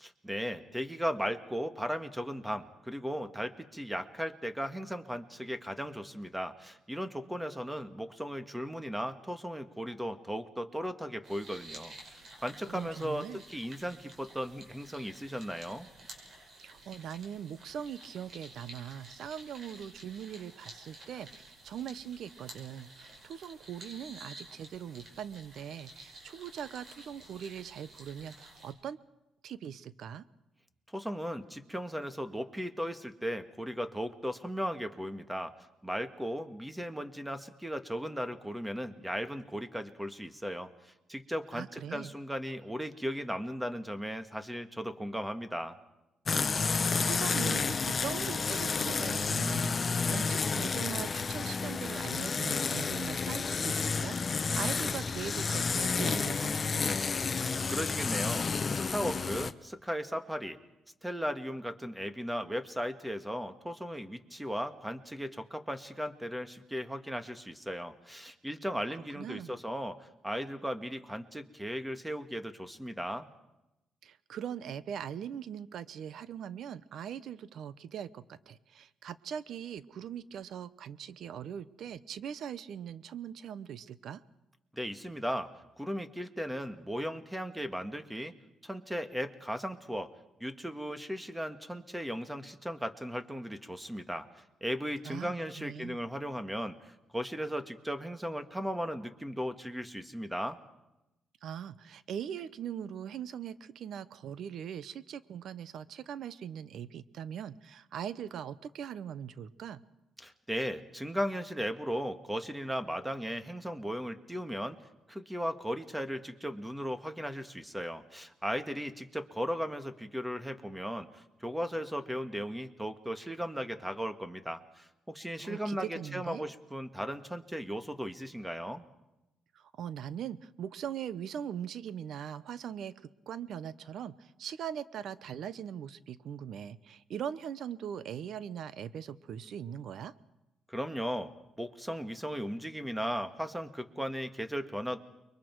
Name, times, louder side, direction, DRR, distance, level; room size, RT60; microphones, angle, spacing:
voice 1, 0.0-15.9 30.9-35.5 35.8-45.8 57.4-60.6 61.0-73.3 84.7-85.5 85.8-88.3 88.6-90.1 90.4-100.6 110.2-114.8 115.1-128.8 140.7-141.3 141.6-145.0, equal, 5° right, 9 dB, 1.6 m, -37 dB
sound 1, 11.2-28.7, right 2 dB, 50° right, 6.1 m, -52 dB
voice 2, 12.7-13.4 16.6-29.0 29.4-30.2 41.5-42.1 46.7-54.2 54.5-57.0 68.9-69.5 74.0-84.2 95.0-96.0 101.4-109.8 125.4-126.4 129.5-140.1, right 9 dB, 70° right, 16 dB, 0.8 m, -41 dB
sound 2, 46.3-59.5, left 5 dB, 35° left, 0.8 m, -31 dB
29.5 x 23.0 x 4.7 m, 0.93 s
cardioid pair, 90°, 0 cm